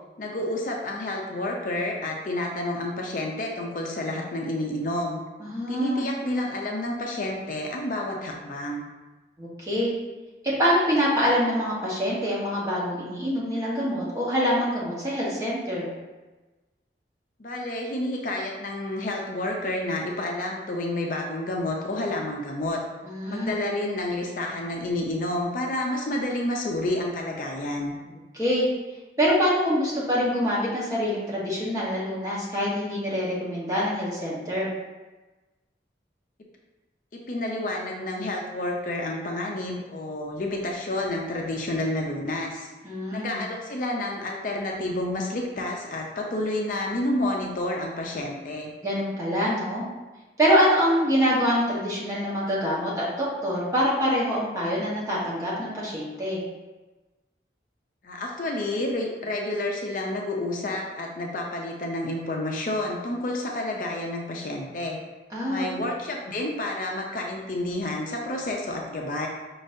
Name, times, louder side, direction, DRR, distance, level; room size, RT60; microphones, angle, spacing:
voice 1, 0.2-5.2 5.7-8.8 17.4-22.8 23.3-27.9 37.1-42.7 43.1-48.7 58.0-65.0 65.5-69.3, left 1 dB, 50° left, 0 dB, 0.5 m, -29 dB
voice 2, 5.4-6.0 9.4-9.9 10.4-15.9 23.0-23.6 28.1-28.7 29.2-34.7 42.8-43.4 48.8-49.8 50.4-56.4 65.3-65.7, equal, 20° right, -7 dB, 1.2 m, -25 dB
5.1 x 3.9 x 2.6 m, 1.2 s
head